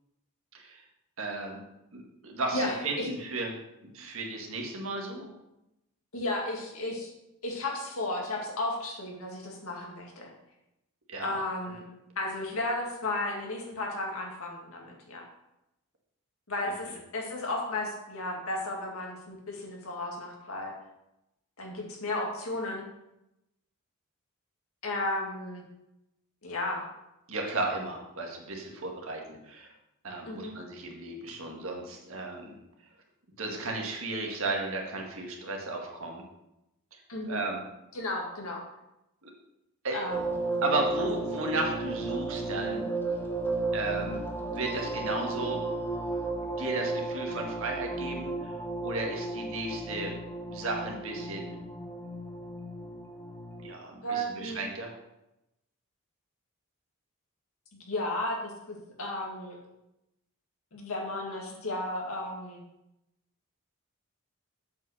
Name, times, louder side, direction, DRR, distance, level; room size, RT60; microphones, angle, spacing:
voice 1, 0.5-0.8 1.2-1.6 1.9-3.6 3.8-5.3 11.1-11.4 27.3-29.7 30.0-32.6 33.4-36.2 37.3-37.6 39.2-39.3 39.8-40.2 40.6-42.8 43.7-45.6 46.6-50.1 50.5-51.6 53.6-54.9, right 2 dB, 65° right, 1 dB, 1.9 m, -34 dB
voice 2, 2.5-3.1 6.1-7.1 7.4-10.3 11.2-11.8 12.2-15.2 16.5-20.7 21.6-22.8 24.8-25.6 26.4-26.9 30.2-30.5 37.1-37.4 37.9-38.6 39.9-40.4 54.0-54.6 57.7-59.6 60.7-62.6, left 1 dB, 70° left, -1 dB, 2.3 m, -34 dB
sound 1, 40.1-53.7, right 2 dB, 10° left, 1.0 m, -34 dB
7.8 x 5.4 x 6.6 m, 0.90 s
head